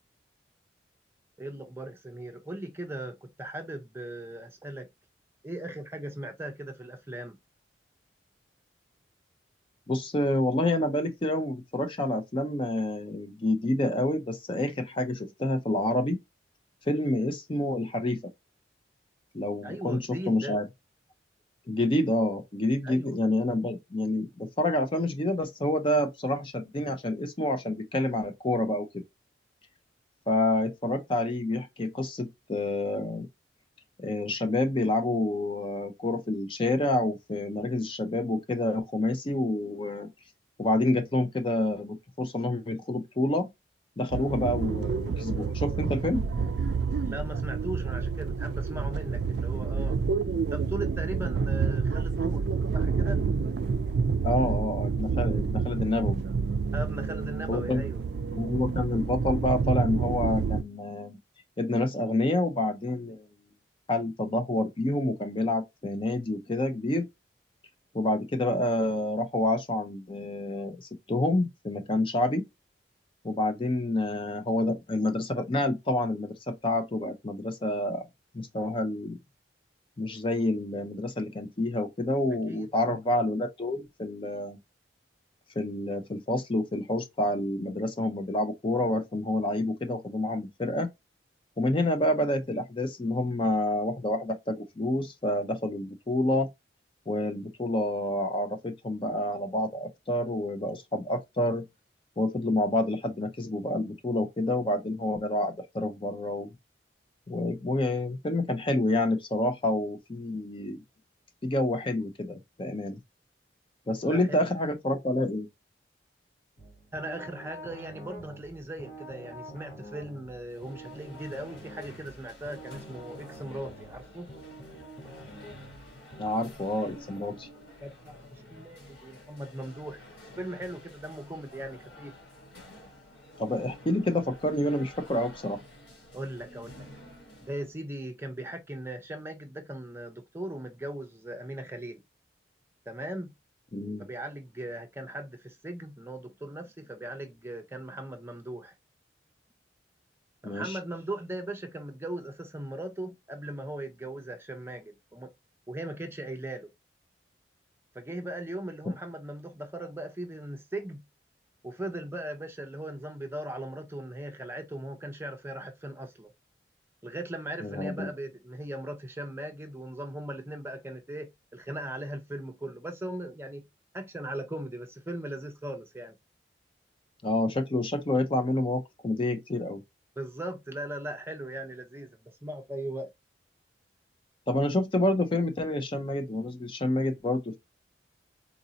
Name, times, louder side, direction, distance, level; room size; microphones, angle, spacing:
voice 1, 1.4-4.9 5.4-7.4 19.6-20.6 22.8-23.2 47.0-50.0 50.5-52.4 52.7-53.2 56.7-58.0 82.5-83.0 114.0-114.5 116.9-124.3 127.8-130.0 130.4-132.1 136.1-136.9 137.4-142.0 142.9-143.3 144.0-148.7 150.4-155.3 155.7-156.7 157.9-161.0 161.6-166.3 167.0-173.6 173.9-176.2 180.2-183.1, right 1 dB, 15° right, 0.6 m, -38 dB
voice 2, 9.9-16.2 16.9-18.2 19.3-20.0 20.3-20.7 21.7-29.0 30.3-33.3 34.0-40.1 40.6-43.5 44.0-46.2 54.2-56.2 57.5-57.8 58.3-61.2 61.6-63.3 63.9-67.1 67.9-72.5 73.2-78.1 78.3-79.2 80.0-84.6 85.6-90.9 91.6-96.5 97.1-101.6 102.2-106.5 107.3-110.8 111.4-113.0 113.9-115.5 126.2-127.5 133.4-135.6 143.7-144.1 150.4-150.8 158.9-159.0 167.6-168.1 177.2-179.8 184.5-187.6, left 1 dB, 30° left, 0.5 m, -28 dB
sound 1, 44.1-60.6, right 5 dB, 65° right, 0.3 m, -29 dB
sound 2, 116.6-126.5, right 1 dB, 50° left, 1.4 m, -46 dB
sound 3, 120.5-137.8, left 1 dB, 75° left, 1.9 m, -50 dB
4.0 x 2.6 x 2.7 m
head